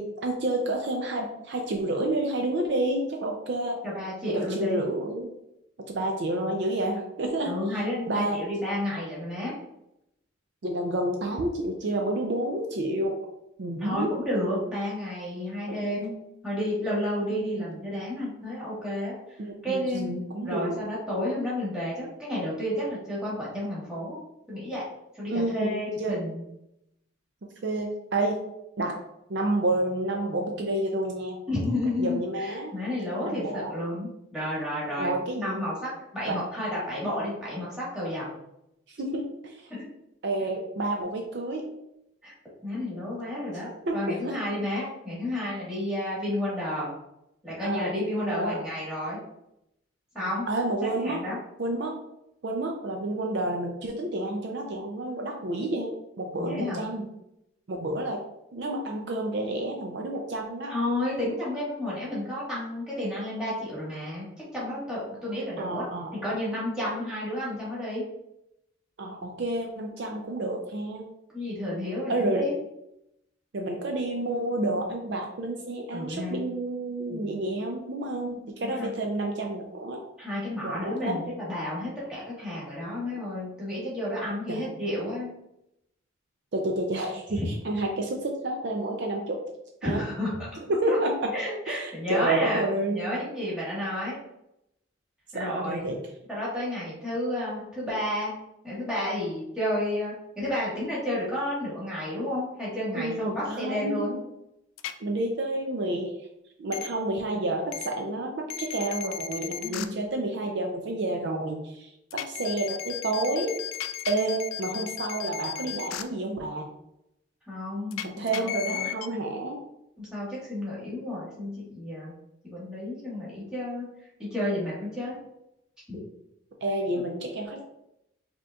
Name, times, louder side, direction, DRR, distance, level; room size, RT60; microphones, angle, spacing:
voice 1, 0.0-3.8 4.3-5.3 5.9-7.8 8.1-8.4 10.6-13.2 13.6-14.1 15.7-15.8 17.3-17.4 19.4-20.8 25.3-26.2 27.6-28.4 28.8-28.9 29.3-31.4 32.0-32.7 33.2-33.7 35.0-35.6 36.3-36.4 38.9-39.7 40.2-41.7 43.9-44.5 47.6-48.6 50.2-51.2 51.6-51.9 52.4-57.1 57.7-58.2 58.5-60.7 65.6-66.1 69.0-71.1 72.1-72.5 73.5-80.0 80.6-81.2 84.5-84.6 86.5-89.4 89.8-90.0 90.7-91.3 91.7-93.1 95.3-96.0 102.9-104.2 105.0-106.1 106.6-113.6 114.1-116.6 118.0-119.6 126.6-127.6, right 1 dB, 60° right, 2 dB, 0.4 m, -30 dB
voice 2, 3.8-4.8 7.4-9.5 13.8-16.1 16.4-19.1 19.6-24.2 24.5-24.8 25.1-26.4 31.5-38.3 39.7-39.8 42.2-42.3 42.6-46.9 47.4-49.2 50.1-50.5 50.8-51.4 56.3-56.8 60.7-64.3 64.5-65.8 66.2-68.0 71.3-72.5 75.9-76.4 77.1-77.3 78.6-78.9 80.2-85.3 87.3-87.5 89.8-90.3 90.9-91.0 91.3-94.2 95.3-95.8 96.3-98.3 98.6-104.1 109.6-110.0 117.5-118.9 120.0-122.1 122.4-125.1 125.9-126.0 126.9-127.0, left 1 dB, 5° right, -8 dB, 1.5 m, -31 dB
sound 1, 104.8-104.9 106.7-106.9 107.7-107.9 108.5-109.8 112.1-116.0 117.9-119.1, left 12 dB, 90° left, 0.3 m, -35 dB
5.1 x 2.8 x 2.3 m, 0.84 s
head